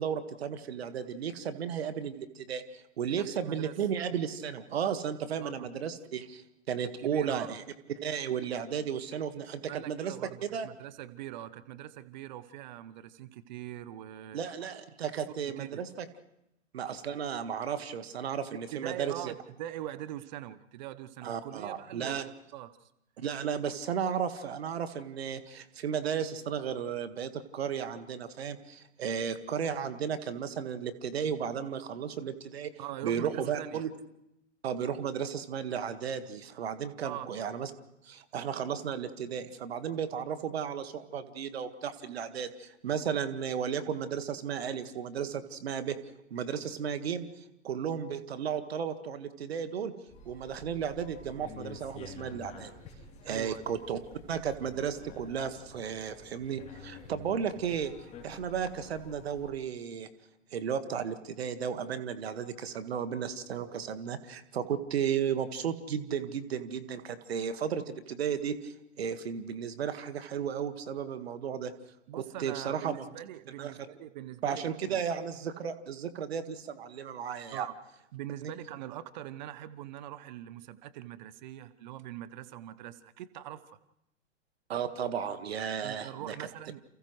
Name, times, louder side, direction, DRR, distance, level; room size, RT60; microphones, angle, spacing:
voice 1, 0.0-7.6 8.0-10.1 10.4-10.7 14.3-16.1 16.7-19.1 21.2-22.2 23.2-32.7 33.0-33.9 34.6-37.7 38.0-46.0 46.3-49.9 50.3-52.7 53.2-54.0 54.3-57.9 58.2-60.1 60.5-71.7 72.1-73.0 73.6-73.8 74.4-77.7 78.4-78.5 84.7-86.5, right 7 dB, 55° right, 10 dB, 1.8 m, -34 dB
voice 2, 3.1-3.7 5.4-5.7 6.8-7.6 9.6-14.4 15.2-15.3 15.6-15.8 18.7-22.9 32.8-33.8 37.0-37.3 53.3-53.6 72.1-75.0 77.5-77.8 78.1-83.8 85.8-86.8, right 12 dB, 35° right, 15 dB, 1.1 m, -42 dB
sound 1, 50.1-59.5, left 3 dB, 15° left, 3.4 m, -50 dB
29.5 x 28.5 x 3.2 m, 0.85 s
figure-of-eight pair, 120°, 38 cm